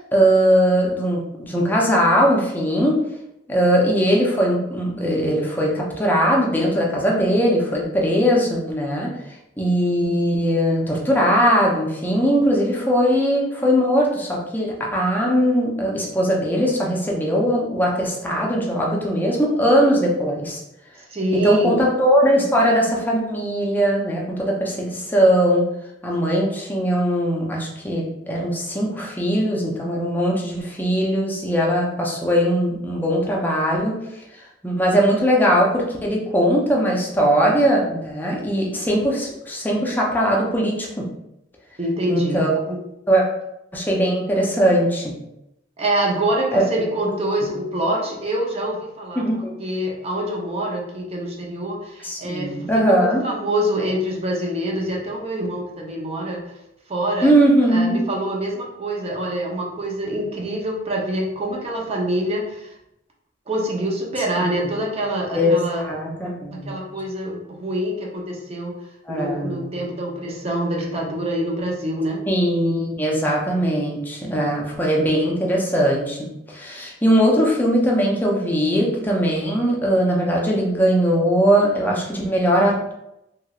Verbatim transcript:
hã, de um de um casal, enfim, hã, e ele foi um um ele foi capturado dentro da casa dele, foi preso, né, e torturado, enfim, inclusive foi foi morto, só que a a esposa dele só recebeu o o atestado de óbito mesmo anos depois. Então Sim. conta toda a história dessa família, né, com toda a perseguição, a mãe tinha um acho que eram cinco filhos, então era um monte de filhos, e ela passou aí um um bom trabalho. Mas é muito legal, porque ele conta uma história, né, e sem pux sem puxar para lado político. Entendi. Então, eu achei bem interessante. É, agora que você me contou esse o plot, eu já ouvi falar, Uhum. porque aonde eu moro aqui, que é no exterior, eh, Sim. ficou muito Aham. famoso entre os brasileiros e até o meu irmão que também mora fora, eh, me Uhum. falou a mesma coisa. Olha, é uma coisa incrível para ver como aquela família conseguiu superar, né, Sim, toda aquela aquela aquela exatamente. coisa ruim que aconteceu no no É. tempo da opressão, da ditadura aí no Brasil, né. Sim, exatamente. É, foi bem interessante. E um outro filme também que eu vi, que também, hã, na verdade ele ganhou, eu acho que de melhor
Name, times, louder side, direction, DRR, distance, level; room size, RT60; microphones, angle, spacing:
voice 1, 0.0-3.0 3.5-9.1 9.6-20.6 21.4-25.6 26.0-34.0 34.6-41.0 42.1-42.5 43.1-43.2 43.7-45.1 46.5-46.6 49.2-49.5 52.0-53.2 57.2-58.0 64.4-64.7 65.3-66.8 69.1-69.9 72.3-82.9, equal, 10° left, -3 dB, 0.6 m, -20 dB
voice 2, 21.1-21.8 41.8-42.8 45.8-56.4 56.9-57.4 57.7-62.7 63.5-65.9 66.5-68.8 69.1-72.2, right 1 dB, 35° right, -1 dB, 0.6 m, -25 dB
3.0 x 3.0 x 2.3 m, 0.85 s
head